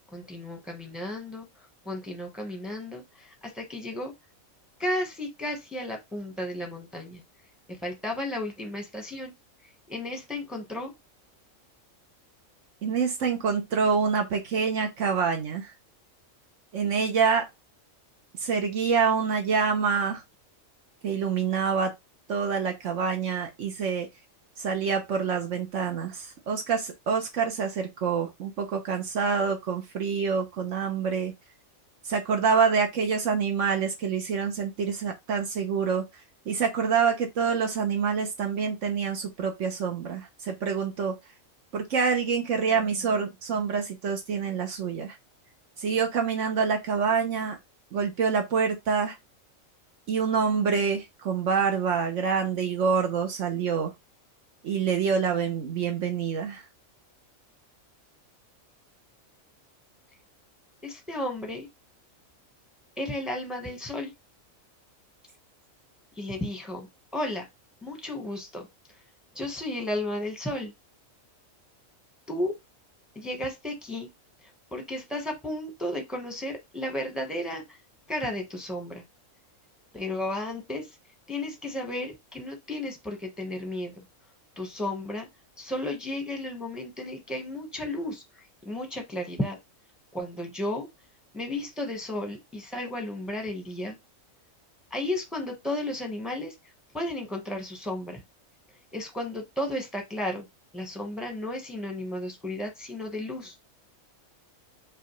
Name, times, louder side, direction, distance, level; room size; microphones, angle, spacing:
voice 1, 0.1-1.5 1.8-4.1 4.8-7.2 7.7-9.3 9.9-10.9 60.8-61.7 63.0-64.1 66.2-66.9 67.1-67.5 67.8-68.7 69.3-70.7 72.3-72.6 73.1-74.1 74.4-77.8 78.1-79.0 79.9-80.9 81.3-84.0 84.6-85.3 85.6-88.2 88.6-89.6 90.1-90.9 91.3-94.0 94.9-96.5 96.9-98.2 98.9-100.5 100.7-103.5, left 1 dB, ahead, 0.9 m, -33 dB
voice 2, 12.8-15.7 16.7-17.5 18.4-20.2 21.0-21.9 22.3-24.1 24.6-31.3 32.1-36.0 36.5-41.1 41.7-45.2 45.8-47.6 47.9-49.2 50.1-53.9 54.6-56.6, right 6 dB, 65° right, 1.1 m, -26 dB
5.4 x 2.3 x 3.0 m
omnidirectional pair, 1.4 m